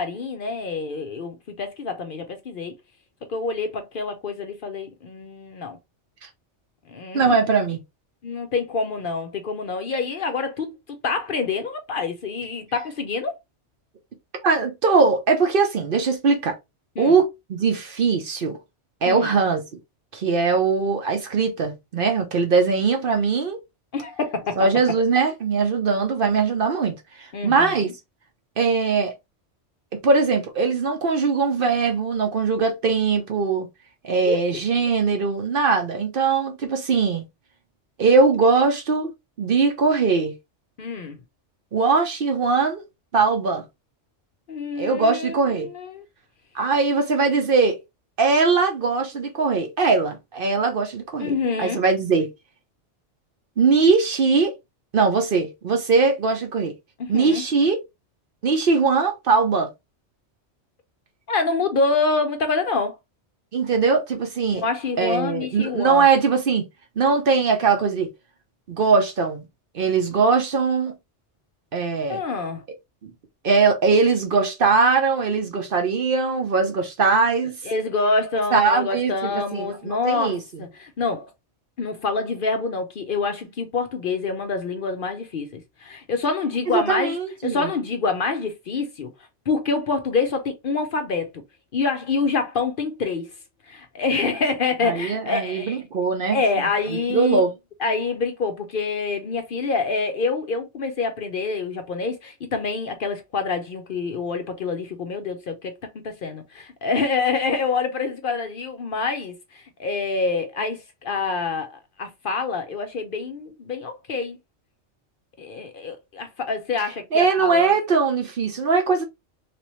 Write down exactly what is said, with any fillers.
né? Eu fui pesquisar também, já pesquisei. Só que eu olhei para aquela coisa ali e falei, hum, não. Hum, Não é pra mim. não tem como não, não tem como não. E aí, agora tu, tu tá aprendendo, rapaz, e, e tá conseguindo? Ah, tô. É porque assim, deixa eu explicar. Hum, O difícil é o hum. Hanzi, que é o, a escrita, né? Aquele desenho pra mim, só Jesus, né? Me ajudando, vai me ajudar muito. Uhum. Mas, é, por exemplo, eles não conjugam verbo, não conjuga tempo, é, gênero, nada. Então, tipo assim, eu gosto de correr. Hum. 我喜欢跑步. Eu gosto de correr. Hum. Aí você vai dizer, ela gosta de correr. Ela, ela gosta de correr. Aí você Uhum. vai dizer, Nishi. Não, você. Você gosta de correr. Uhum. Nishi. Nishihuan Palba. É, não mudou muita coisa, não. Entendeu? Tipo assim, Washi é, Juan, Nishi n- não Juan. é tipo assim, não tem aquela coisa de gostam. Eles gostam, é, Hum. é, eles gostaram, eles gostariam, vós gostais, Eles gostam, nós sabe? Tipo assim, gostamos. não tem isso. Nossa. Não, não fala de verbo, não, que eu acho que o português é uma das línguas mais difíceis. Eu só não digo a mais, eu só Exatamente. não digo a mais difícil porque o português só tem um alfabeto e, a- e o Japão tem três. Aí, aí brincou, né? É, Aí aí, trollou. aí brincou, porque minha filha, é, eu, eu comecei a aprender o japonês e também aqueles quadradinhos que eu olho para aquilo ali e fico, meu Deus do céu, o que é que tá acontecendo? É, eu olho para esses quadradinhos, mas é, a, es- a, a fala eu achei bem, bem ok. É, eu- a fa- você acha que a É, não fala. é tão difícil, não é coisa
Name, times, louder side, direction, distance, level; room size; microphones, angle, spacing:
voice 1, 0.0-2.7 3.3-5.8 6.9-7.3 8.2-13.4 17.0-17.2 19.1-19.3 23.9-24.7 27.3-27.7 34.3-34.4 40.8-41.2 44.5-46.0 51.2-51.8 57.1-57.4 61.3-62.9 64.5-66.0 72.1-72.6 77.6-81.3 81.8-87.2 87.4-89.1 89.5-91.4 91.7-93.3 93.7-95.8 96.3-97.4 97.8-114.4 115.4-117.7, left 4 dB, 55° left, 0.7 m, -26 dB
voice 2, 7.1-7.8 14.4-16.5 17.0-18.6 19.0-19.6 20.1-23.6 24.6-27.9 28.6-29.1 30.0-33.7 34.0-37.2 38.0-40.3 41.7-42.8 43.1-43.6 44.8-45.7 46.5-47.8 48.2-52.3 53.6-54.5 54.9-56.7 57.1-57.8 58.4-59.7 63.5-64.6 65.0-66.7 67.0-68.1 68.7-69.5 69.7-70.9 71.7-72.2 73.0-73.1 73.4-77.6 78.5-80.6 86.7-87.7 94.8-97.5 117.1-119.0, right 4 dB, 55° right, 0.8 m, -21 dB
3.3 x 3.0 x 3.0 m
omnidirectional pair, 1.2 m